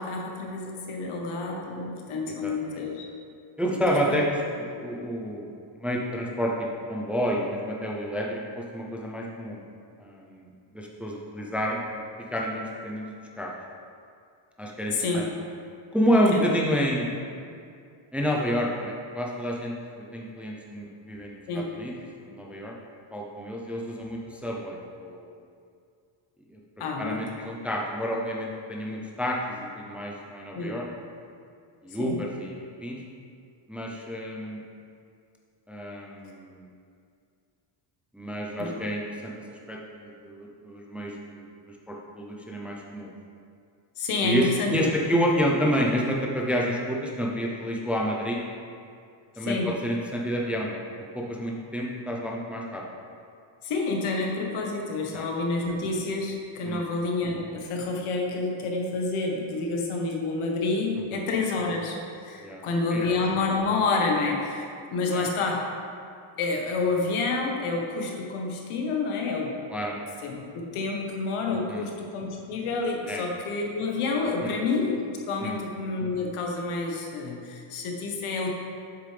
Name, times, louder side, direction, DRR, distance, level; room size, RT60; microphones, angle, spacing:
voice 1, 0.0-3.0 3.7-4.2 14.9-15.3 16.3-16.5 21.5-21.7 26.8-27.3 30.5-30.7 32.0-32.2 38.6-38.8 44.0-44.9 49.3-49.7 53.6-62.0 62.2-65.7 66.4-69.7 70.2-75.0 75.3-78.6, left 3 dB, 85° left, 0 dB, 1.3 m, -28 dB
voice 2, 2.4-2.9 3.6-4.4 4.7-5.4 5.7-9.6 10.0-10.5 10.7-11.8 12.3-13.1 13.4-13.5 14.6-15.3 15.9-17.2 18.1-21.9 22.2-22.7 23.1-25.4 26.5-26.6 27.0-30.9 31.8-33.0 33.7-34.6 35.7-36.7 38.1-41.4 41.9-43.1 44.2-48.4 49.4-49.6 49.8-50.8 51.1-52.8 55.1-55.3 56.6-56.9 61.1-61.2 62.4-62.6 62.9-63.0 65.1-65.3 69.7-69.9 71.5-71.8 73.1-73.2 74.4-74.6 75.4-75.6, equal, 5° right, -2 dB, 0.5 m, -29 dB
7.7 x 6.6 x 3.3 m, 2.3 s
cardioid pair, 155°, 49 cm